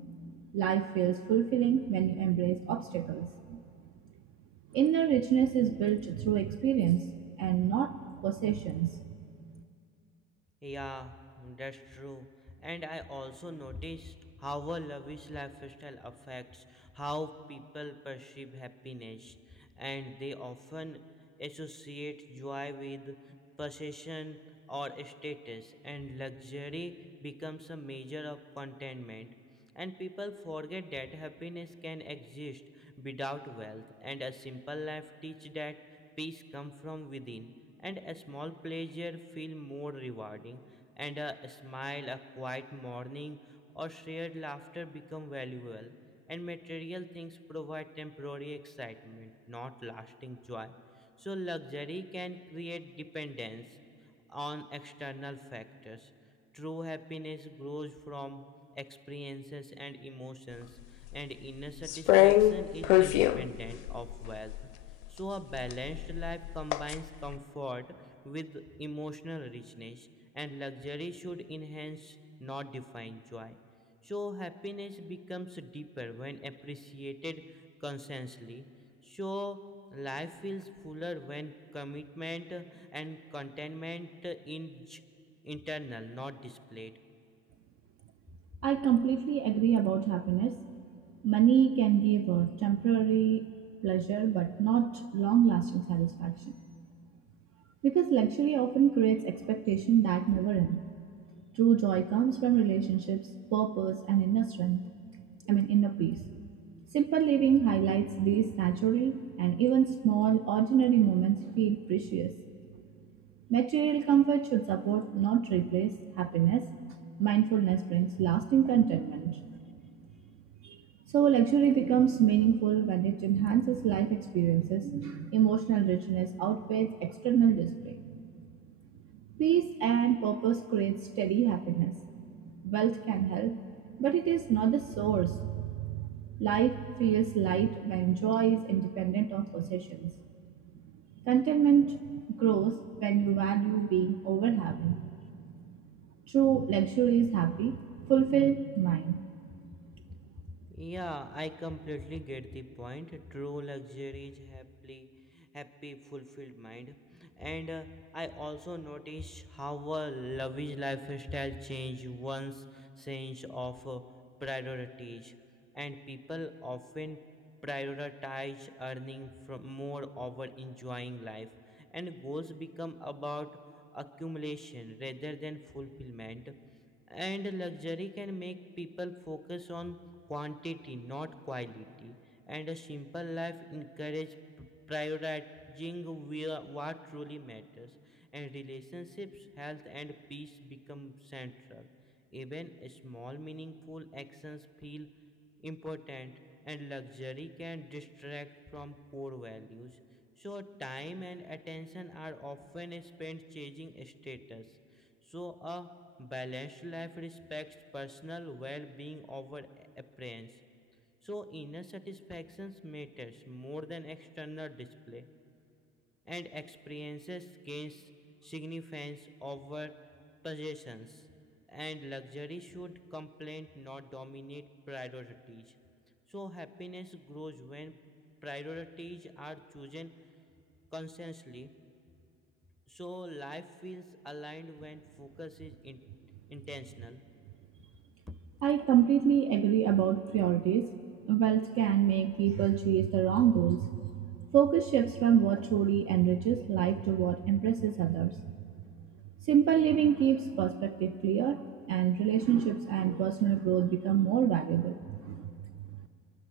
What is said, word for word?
Life feels fulfilling when you embrace obstacles. Inner richness is built through experience and not possessions. Yeah, that's true. And I also noticed how a lavish lifestyle affects how people perceive happiness, and they often associate joy with possession or status, and luxury becomes a measure of contentment. And people forget that happiness can exist without wealth, and a simple life teach that peace comes from within, and a small pleasure feel more rewarding, and a smile, a quiet morning, or shared laughter become valuable, and material things provide temporary excitement, not lasting joy. So luxury can create dependence on external factors. True happiness grows from experiences and emotions, and inner satisfaction Spring is perfume. independent of wealth. So, a balanced life combines comfort with emotional richness, and luxury should enhance, not define joy. So, happiness becomes deeper when appreciated consciously. So, life feels fuller when commitment and contentment is internal, not displayed. I completely agree about happiness. Money can give a temporary pleasure but not long lasting satisfaction. Because luxury often creates expectation that never end. True joy comes from relationships, purpose, and inner strength. I mean, inner peace. Simple living highlights these naturally, and even small, ordinary moments feel precious. Material comfort should support, not replace, happiness. Mindfulness brings lasting contentment. So, luxury becomes meaningful when it enhances life experiences. Emotional richness outweighs external display. Peace and purpose create steady happiness. Wealth can help, but it is not the source. Life feels light when joy is independent of possessions. Contentment grows when you value being over having. True luxury is happy, fulfilled mind. Yeah, I completely get the point. True luxury is happily, happy, fulfilled mind, and uh, I also notice how a lavish lifestyle change one's sense of uh, priorities, and people often prioritize earning from more over enjoying life, and goals become about accumulation rather than fulfillment, and luxury can make people focus on quantity, not quality, and a simple life encourage p- prioritizing where- what truly matters, and relationships, health, and peace become central. Even small meaningful actions feel important, and luxury can distract from core values. So time and attention are often spent chasing status. So a balanced life respects personal well-being over appearance. So inner satisfactions matters more than external display, and experiences gains significance over possessions, and luxury should complement, not dominate priorities. So happiness grows when priorities are chosen consciously. So life feels aligned when focus is in- intentional. I completely agree about priorities. Wealth can make people chase the wrong goals. Focus shifts from what truly enriches life to what impresses others. Simple living keeps perspective clear, and relationships and personal growth become more valuable.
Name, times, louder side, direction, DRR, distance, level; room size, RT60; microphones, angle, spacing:
voice 1, 0.5-3.6 4.7-7.0 7.4-8.0 8.2-9.0 88.6-90.6 91.2-93.5 93.8-96.4 97.8-100.9 101.5-104.8 105.5-106.2 106.9-112.3 113.5-116.7 117.2-119.4 120.6-120.8 121.1-128.2 129.4-131.9 132.6-133.6 134.0-140.1 141.2-145.1 146.3-147.8 148.0-149.2 238.6-240.9 241.3-243.9 244.5-248.4 249.4-255.4, right 10 dB, 35° right, 12 dB, 0.5 m, -27 dB
voice 2, 10.6-12.2 12.6-21.0 21.4-23.2 23.6-24.4 24.7-26.9 27.2-29.3 29.8-35.8 36.2-37.5 37.8-40.6 41.0-43.4 43.7-45.9 46.3-50.7 51.2-53.6 54.3-56.1 56.5-58.5 58.8-60.7 61.1-64.5 65.1-67.9 68.2-70.1 70.3-73.6 74.0-78.6 79.0-79.6 79.9-85.0 85.4-86.9 150.7-155.1 155.3-157.9 158.1-164.0 164.4-165.3 165.7-167.2 167.6-173.5 173.9-176.5 177.1-180.0 180.3-182.1 182.5-191.9 192.3-195.1 195.6-196.3 196.6-199.9 200.4-204.6 205.3-205.9 206.2-209.7 210.2-210.5 211.2-215.2 216.3-218.1 218.4-219.9 220.4-221.2 221.7-225.6 226.3-227.9 228.4-230.1 230.9-231.7 232.9-236.0 236.5-237.2, equal, ahead, 10 dB, 0.8 m, -41 dB
sound 1, 61.9-64.6 65.5-67.0 67.3-67.4, left 16 dB, 60° left, 0.5 m, -24 dB
29.5 x 11.0 x 3.2 m, 2.4 s
figure-of-eight pair, 60°, 38 cm